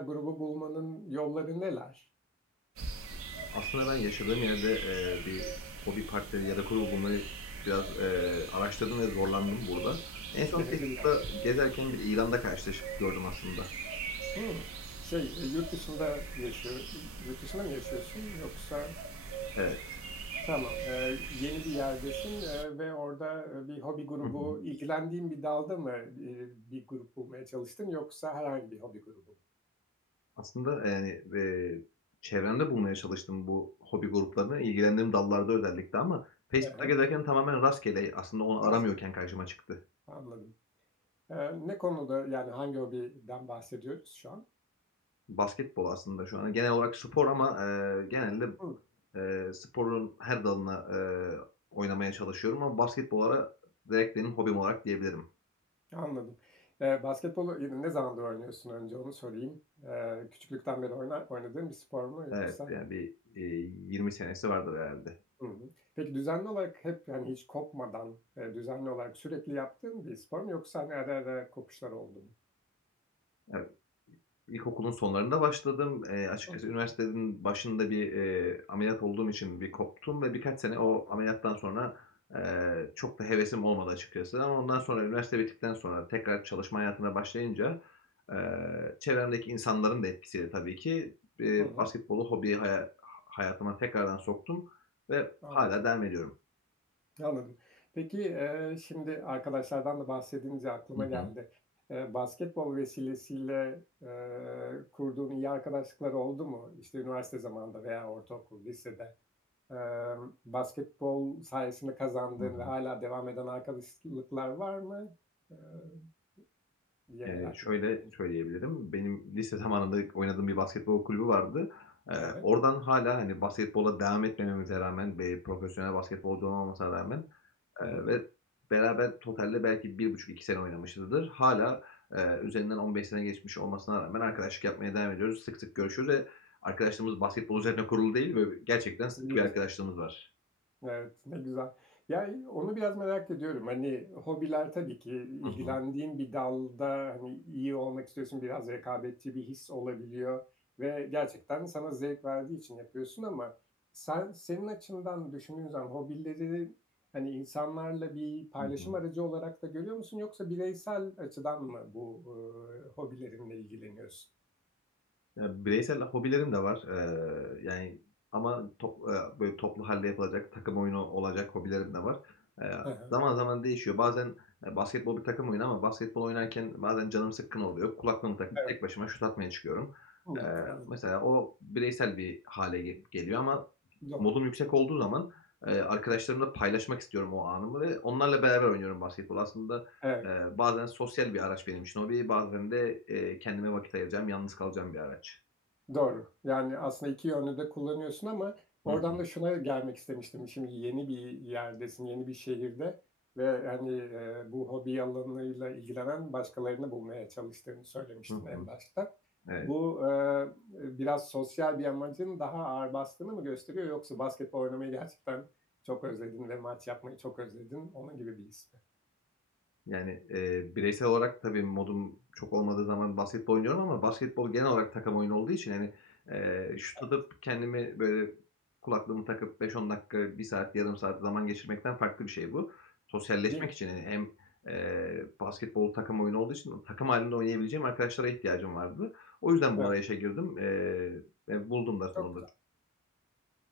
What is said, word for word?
grubu bulmanın yolları neler? Aslında ben yaşadığım yerde e, bir hobi partneri ya da grubu bulmayı biraz e, araştırdım ve zorlandım burada. En son Facebook'ta gezerken bir ilanda karşılaşıp gördüm aslında. Hmm. Şey, yurt dışında yaşıyor, yurt dışında mı yaşıyorsun yoksa? Evet. Tamam, e, yeni bir yerdesin e, ve orada bir hobi grubu, ilgilendiğin bir dalda mı e, bir grup bulmaya çalıştın yoksa herhangi bir hobi grubu? Aslında yani e, çevremde bulmaya çalıştım bu hobi gruplarını, ilgilendiğim dallarda özellikle ama Facebook'ta Evet, gezerken tamamen rastgele aslında onu rastgele. aramıyorken karşıma çıktı. Anladım. E, ne konuda, yani hangi hobiden bahsediyoruz şu an? Basketbol aslında şu an. Genel olarak spor ama e, genelde Hı. e, sporun her dalına e, oynamaya çalışıyorum ama basketbolara direkt benim hobim olarak diyebilirim. Anladım. Eee, basketbolu ne zamandır oynuyorsun, önce onu sorayım. Eee, küçüklükten beri oynar oynadığın bir spor mu Evet, yoksa? yani bir e, yirmi senesi vardır herhalde. Hı hı. Peki düzenli olarak hep, yani hiç kopmadan, eee, düzenli olarak sürekli yaptığın bir spor mu yoksa hani ara ara kopuşlar oldu mu? Evet. İlkokulun sonlarında başladım. Eee, Hı açıkçası hı. üniversitenin başında bir, eee, ameliyat olduğum için bir koptum ve birkaç sene o ameliyattan sonra, eee, çok da hevesim olmadı açıkçası ama ondan sonra üniversite bittikten sonra tekrar çalışma hayatına başlayınca, eee, çevremdeki insanların da etkisiyle tabii ki, Hı eee, hı. basketbolu hobi haya hayatıma tekrardan soktum ve hâlâ Anladım. devam ediyorum. Anladım. Peki, eee, şimdi arkadaşlardan da bahsedince Hı aklıma hı. geldi. Eee, basketbol vesilesiyle, eee, kurduğun iyi arkadaşlıklar oldu mu? İşte üniversite zamanında veya ortaokul, lisede, emm, basketbol sayesinde Hı kazandığın ve hı. hâlâ devam eden arkadaşlıklar var mı? Eee, diye Eee, merak ettim. şöyle söyleyebilirim, benim lise zamanında oynadığım bir basketbol kulübü vardı. Eee, Evet. oradan hâlâ, hani, basketbola devam etmememize rağmen ve profesyonel basketbolcu olmamasına rağmen, Hı eee, hı. ve beraber totalde belki bir buçuk iki sene oynamışızdır. Hâlâ, eee, üzerinden on beş sene geçmiş olmasına rağmen arkadaşlık yapmaya devam ediyoruz. Sık sık görüşüyoruz ve arkadaşlığımız basketbol üzerine kurulu değil ve gerçekten sıkı bir Güzel. arkadaşlığımız var. Evet, ne güzel. Ya, onu biraz merak ediyorum. Hani, hobiler tabii ki Hı hı. ilgilendiğin bir dalda, hani, iyi olmak istiyorsun, biraz rekabetçi bir his olabiliyor ve gerçekten sana zevk verdiği için yapıyorsun ama sen senin açından düşündüğün zaman hobileri, hani, insanlarla bir Hı paylaşım hı. aracı olarak da görüyor musun yoksa bireysel açıdan mı bu, ııı, hobilerinle ilgileniyorsun? Ya, bireysel hobilerim de var. Eee, yani ama top eee, böyle toplu hâlde yapılacak, takım oyunu olacak hobilerim de var. Eee, Hı hı. zaman zaman değişiyor. Bazen, eee, basketbol bir takım oyunu ama basketbol oynarken bazen canım sıkkın oluyor. Kulaklığımı takıp Evet. tek başıma şut atmaya çıkıyorum. Hımm, Eee, anladım. mesela o bireysel bir hâle ge geliyor ama Doğru. modum yüksek olduğu zaman, eee, arkadaşlarımla paylaşmak istiyorum o anımı ve onlarla beraber oynuyorum basketbol. Aslında, Evet. eee, bazen sosyal bir araç benim için hobi, bazen de, eee, kendime vakit ayıracağım, yalnız kalacağım bir araç. Doğru. Yani, aslında iki yönlü de kullanıyorsun ama Hı oradan hı. da şuna gelmek istemiştim. Şimdi yeni bir yerdesin, yeni bir şehirde ve, hani, eee, bu hobi alanıyla ilgilenen başkalarını bulmaya çalıştığını Hı söylemiştin en hı. başta. Evet. Bu, eee, biraz sosyal bir amacın daha ağır bastığını mı gösteriyor yoksa basketbol oynamayı gerçekten çok özledin ve maç yapmayı çok özledin, onun gibi bir his mi? Yani, eee, bireysel olarak tabii modum çok olmadığı zaman basketbol oynuyorum ama basketbol genel olarak takım oyunu olduğu için, hani, eee, şut Evet. atıp kendimi böyle kulaklığımı takıp beş on dakika, bir saat, yarım saat zaman geçirmekten farklı bir şey bu. Değil Sosyalleşmek mi? için, hani, hem, eee, basketbol takım oyunu olduğu için takım hâlinde oynayabileceğim arkadaşlara ihtiyacım vardı. O yüzden bu Evet. arayışa girdim, eee, ve buldum da Çok sonunda. güzel.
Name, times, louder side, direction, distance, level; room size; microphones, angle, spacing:
voice 1, 0.0-2.0 10.5-11.1 14.3-14.7 15.0-18.9 20.5-29.0 36.6-36.9 38.6-38.7 40.1-40.5 41.3-44.4 48.6-48.7 55.9-62.7 65.4-65.7 66.0-72.3 76.5-76.6 80.8-81.2 91.6-91.9 95.4-95.6 97.2-101.4 101.9-109.1 109.7-115.1 115.5-116.1 117.1-117.8 122.2-122.4 127.8-128.0 134.3-134.4 139.2-139.5 140.8-150.4 150.8-153.5 154.0-156.7 157.1-164.2 172.8-173.1 178.6-178.7 180.3-180.9 184.0-184.3 190.0-190.3 195.9-198.5 198.8-202.9 203.4-209.1 209.6-215.4 215.9-218.6 227.0-227.1 233.5-233.7 239.8-240.0 242.1-242.2, left 1 dB, 5° left, 0.5 m, -37 dB
sound 1, 2.8-22.6, right 5 dB, 85° right, 0.5 m, -41 dB
voice 2, 3.5-5.5 5.9-7.2 7.6-10.6 11.0-13.7 19.5-19.8 24.2-24.5 30.5-31.8 32.2-36.2 36.5-39.8 45.3-48.6 49.1-51.4 51.7-53.5 53.9-55.2 62.3-63.1 63.3-65.1 73.5-73.7 74.5-82.0 82.3-87.8 88.3-91.1 91.4-94.6 95.1-96.3 101.0-101.3 112.4-112.7 117.2-127.3 127.8-128.2 128.7-140.3 145.4-145.7 158.6-159.0 165.4-168.0 168.3-172.2 172.6-174.3 174.6-178.6 179.0-180.1 180.3-183.6 184.2-185.3 185.6-189.8 190.2-195.4 198.9-199.0 208.3-208.7 209.5-209.7 219.9-225.9 226.3-228.3 228.8-232.8 233.1-234.3 234.6-241.2 241.5-242.5, left 4 dB, 70° left, 0.5 m, -32 dB
3.1 x 2.1 x 2.6 m
head